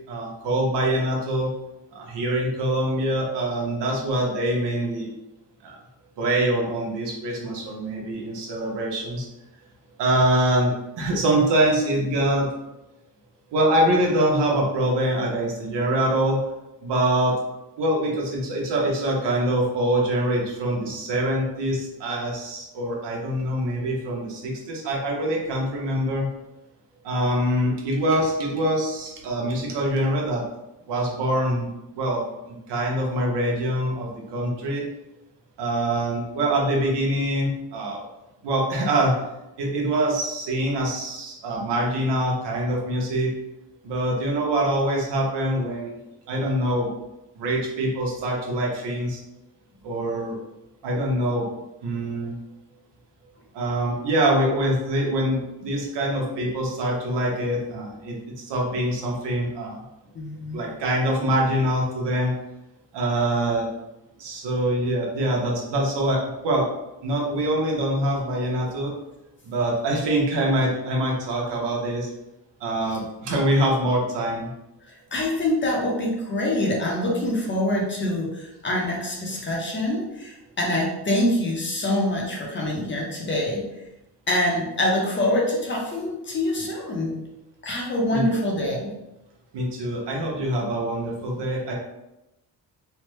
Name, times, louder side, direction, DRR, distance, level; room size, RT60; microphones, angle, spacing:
voice 1, 0.1-1.5 1.9-5.1 5.6-5.8 6.2-9.3 10.0-12.5 13.5-16.4 16.8-17.4 17.8-26.3 27.0-30.4 30.9-31.7 31.9-32.2 32.5-34.8 35.6-38.0 38.4-39.1 39.6-43.3 43.8-45.9 46.3-46.9 47.4-49.2 49.8-50.3 50.8-51.5 51.8-52.3 53.5-59.8 60.5-62.3 62.9-63.7 64.2-66.7 67.0-68.9 69.4-72.1 72.6-74.5 88.1-88.2 89.5-91.7, right 1 dB, 85° right, -1 dB, 0.9 m, -24 dB
voice 2, 60.1-60.7 74.9-83.6 84.3-87.2 87.6-88.9, left 1 dB, 30° left, -2 dB, 0.6 m, -25 dB
3.3 x 2.0 x 3.1 m, 0.94 s
cardioid pair, 150°, 41 cm